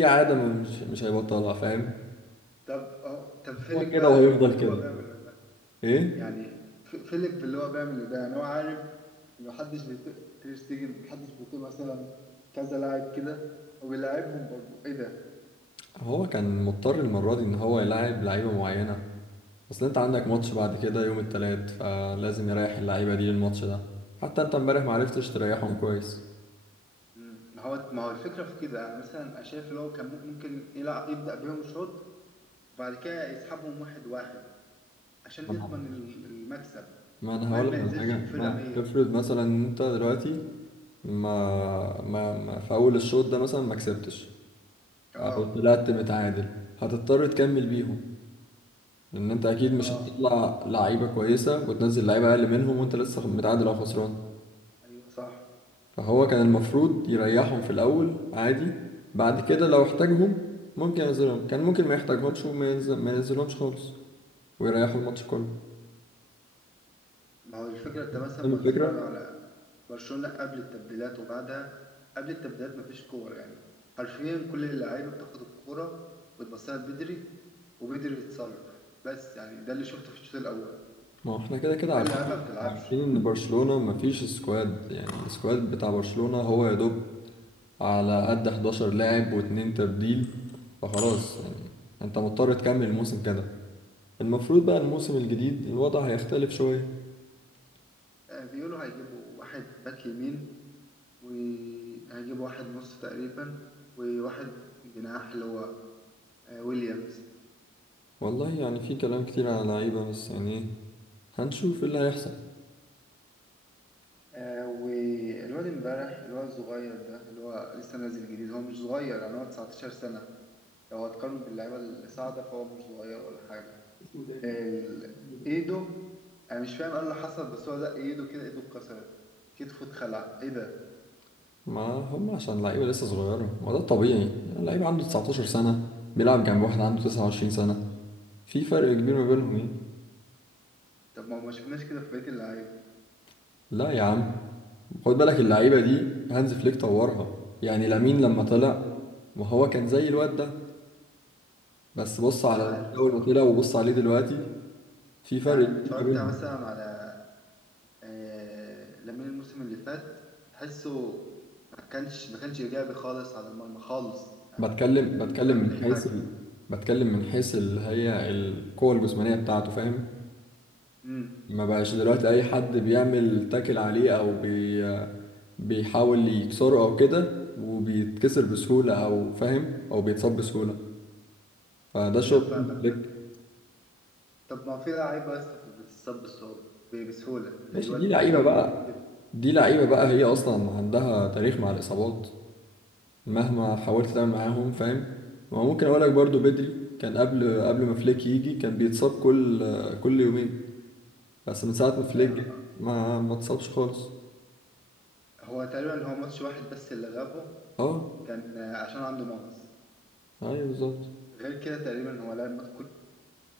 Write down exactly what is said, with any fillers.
في عادة مش مش هيبطلها، فاهم؟ طب اه طب هو فيليك كده بقى وهيفضل اللي هو كده. بيعمله ده، ايه؟ يعني ف- فيليك اللي هو بيعمله ده، يعني هو عارف ان محدش بيطيق تير شتيجن، محدش بيطيق مثلا كذا لاعب كده، وبيلاعبهم برضه، ايه ده؟ هو كان مضطر المرة دي ان هو يلعب لعيبة معينة، اصل انت عندك ماتش بعد كده يوم التلات، فلازم يريح اللعيبة دي للماتش ده. حتى انت امبارح معرفتش تريحهم كويس. مم. ما هو ما هو الفكرة في كده، يعني مثلا أنا شايف اللي هو كان ممكن يلعب يبدأ بيهم شوط، وبعد كده يسحبهم واحد واحد عشان ما انا يضمن ال- المكسب، ما أنا وبعدين هقولك ما على ينزلش حاجة، بفرقة ما مية. افرض مثلا انت دلوقتي ما ما, ما في اول الشوط ده مثلا ما كسبتش، او اه طلعت متعادل، هتضطر تكمل بيهم، لان انت اكيد مش اه هتطلع لعيبة كويسة وتنزل لعيبة اقل منهم وانت لسه متعادل او خسران. ايوه صح. فهو كان المفروض يريحهم في الأول عادي، بعد كده لو احتاجهم ممكن ينزلهم، كان ممكن ما يحتاجهمش وما ينزل ما ينزلهمش خالص ويريحوا الماتش كله. ما هو الفكرة انت مثلا فاهم ما تتفرج الفكرة؟ على برشلونة قبل التبديلات وبعدها. قبل التبديلات مفيش كور يعني، حرفيا كل اللعيبة بتاخد الكورة وتبصيها لبدري، وبدري يتصرف. بس يعني ده اللي شفته في الشوط الأول، ما هو احنا كده كده باقي اللعيبة ما عارفين بتلعبش. عارفين ان برشلونة مفيش سكواد، يعني السكواد بتاع برشلونة هو يا دوب على قد حداشر لاعب واتنين تبديل، فخلاص يعني انت مضطر تكمل الموسم كده. المفروض بقى الموسم الجديد الوضع هيختلف شوية. آه، بيقولوا هيجيبوا واحد باك يمين، وهيجيبوا واحد نص تقريبا، وواحد جناح اللي هو آه، ويليامز. والله يعني في كلام كتير على لعيبة، بس يعني ايه، هنشوف إيه اللي هيحصل. آه، والواد امبارح اللي هو الصغير ده اللي هو لسه نازل جديد، هو مش صغير يعني، هو تسعتاشر سنة. لو هتقارن باللعيبة اللي صاعدة فهو مش صغير ولا حاجة. ال- ايده، انا مش فاهم ايه اللي حصل، بس هو ده ايده كده، ايده اتكسرت، كتفه اتخلع، ايه ده؟ ما هم عشان اللعيبة لسه صغيرة، ما ده الطبيعي، اللعيب عنده تسعتاشر سنة بيلعب جنب واحد عنده تسعة وعشرين سنة، في فرق كبير ما بينهم يعني. طب ما ما شفناش كده في بقية اللعيبة. لا يا عم، خد بالك اللعيبة دي هانز فليك طورها، يعني لامين لما طلع ما هو كان زي الواد ده، بس بص مش على عارف لامين أول ما طلع بصراحة. وبص عليه دلوقتي، في فرق يعني كبير ما اتفرجت بينهم. مثلا على آه لامين الموسم اللي فات، تحسه ما كانش ما كانش ايجابي خالص على المرمى خالص، يعني بتكلم مش بتكلم بيعمل من اي حيث حاجة. ال... بتكلم من حيث اللي هي القوة الجسمانية بتاعته، فاهم؟ امم ما بقاش دلوقتي اي حد بيعمل تاكل عليه او بي بيحاول يكسره او كده وبيتكسر بسهولة، او فاهم، او بيتصاب بسهولة، فده ايوه شغل هانز فاهمك. فليك. طب ما في لعيبة بس بتتصاب بصعوبة بسهولة، زي ماشي، دي الواد لعيبة جافي بقى، كده. دي لعيبة بقى هي اصلا عندها تاريخ مع الاصابات، مهما حاولت تعمل معاهم، فاهم؟ ما ممكن اقول لك برضو بدري كان قبل قبل ما فليك يجي كان بيتصاب كل كل يومين، بس من ساعة ما فليك جه آه، ما ما اتصابش خالص. هو تقريبا هو ماتش واحد بس اللي غابه، اه، كان آه، عشان عنده مغص. ايوه بالظبط. غير كده تقريبا هو لعب الماتش كله.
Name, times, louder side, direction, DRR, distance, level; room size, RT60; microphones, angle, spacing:
voice 1, 0.0-2.0 3.7-4.8 5.8-6.2 15.9-19.0 19.7-23.8 24.2-26.2 35.5-35.7 37.2-40.4 41.0-44.2 45.2-46.5 46.8-48.0 49.1-54.2 56.0-58.8 59.1-60.4 60.8-63.9 64.6-65.5 68.4-68.9 81.2-82.4 82.6-87.0 87.8-90.4 90.8-91.7 92.0-93.5 94.2-97.0 108.2-110.7 111.4-112.4 124.1-124.5 125.2-125.5 131.7-135.8 136.1-137.8 138.5-139.8 143.7-144.3 144.9-147.3 147.6-148.8 149.3-150.6 151.9-154.5 155.3-156.3 164.6-166.3 166.7-170.1 171.5-175.1 175.6-180.8 181.9-183.0 187.7-188.7 189.3-192.2 193.3-195.1 195.5-200.5 201.5-202.4 202.8-204.1 207.8-208.0 210.4-211.1, left 1 dB, 25° left, 7 dB, 1.7 m, -25 dB
voice 2, 2.7-5.3 6.2-8.8 9.4-12.1 12.5-13.4 13.8-15.1 27.1-31.9 32.8-34.4 35.2-36.9 37.4-38.8 45.1-45.5 49.8-50.1 54.8-55.4 67.4-69.3 69.9-71.7 72.1-73.6 74.0-75.9 76.4-77.2 77.8-78.8 79.0-80.7 81.9-82.9 98.3-100.5 101.2-103.6 104.0-104.6 104.8-105.7 106.5-107.2 114.3-120.2 120.9-123.7 124.4-125.1 125.4-125.9 126.5-129.1 129.6-130.7 141.1-142.7 152.6-153.2 155.5-157.2 158.0-160.0 160.5-161.2 161.9-164.3 164.5-164.7 165.5-166.1 171.0-171.3 182.2-182.7 184.5-186.6 186.9-188.9 202.1-202.6 205.4-207.5 208.3-209.5 211.3-212.8, equal, 5° left, 1 dB, 2.5 m, -36 dB
dropping heavy nails into a box, 80.8-92.5, left 4 dB, 70° left, 5.6 m, -47 dB
26.5 x 18.5 x 9.2 m, 1.4 s
head